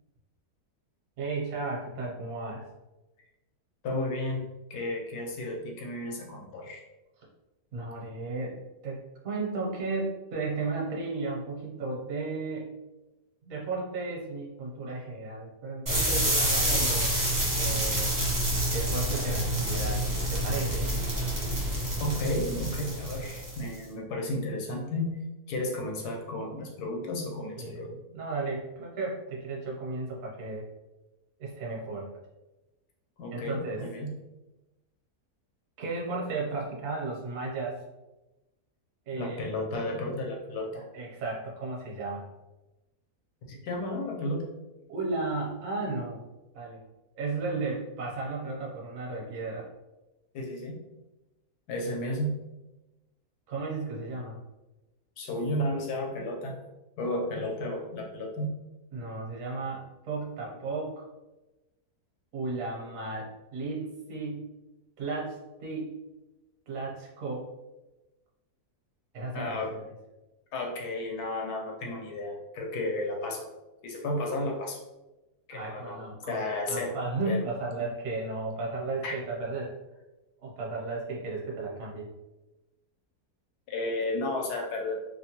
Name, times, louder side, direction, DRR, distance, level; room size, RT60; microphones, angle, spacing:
voice 1, 1.2-2.6 7.7-8.6 8.8-12.7 13.4-17.1 17.5-18.1 18.7-20.9 27.6-30.7 31.4-32.1 33.3-33.8 35.8-37.8 39.1-39.5 40.9-42.3 44.9-46.2 46.5-46.8 47.1-49.7 53.5-54.4 57.3-57.4 58.9-61.1 62.3-64.5 65.0-66.0 66.7-67.5 69.1-69.6 75.5-76.4 76.7-79.7 80.4-82.1, right 3 dB, 60° right, -3 dB, 1.1 m, -34 dB
voice 2, 3.8-6.8 22.0-25.2 25.5-27.9 33.2-34.2 39.1-40.9 43.4-44.5 50.3-50.8 51.7-52.4 55.2-56.6 57.0-58.5 69.3-69.7 70.5-73.5 73.8-74.8 75.5-76.0 76.3-77.0 77.3-77.4 79.0-79.2 83.7-85.0, left 1 dB, 80° left, 0 dB, 1.2 m, -33 dB
sound 1, 15.9-23.8, right 1 dB, 35° right, 0.3 m, -28 dB
2.9 x 2.1 x 2.8 m, 1.0 s
omnidirectional pair, 1.7 m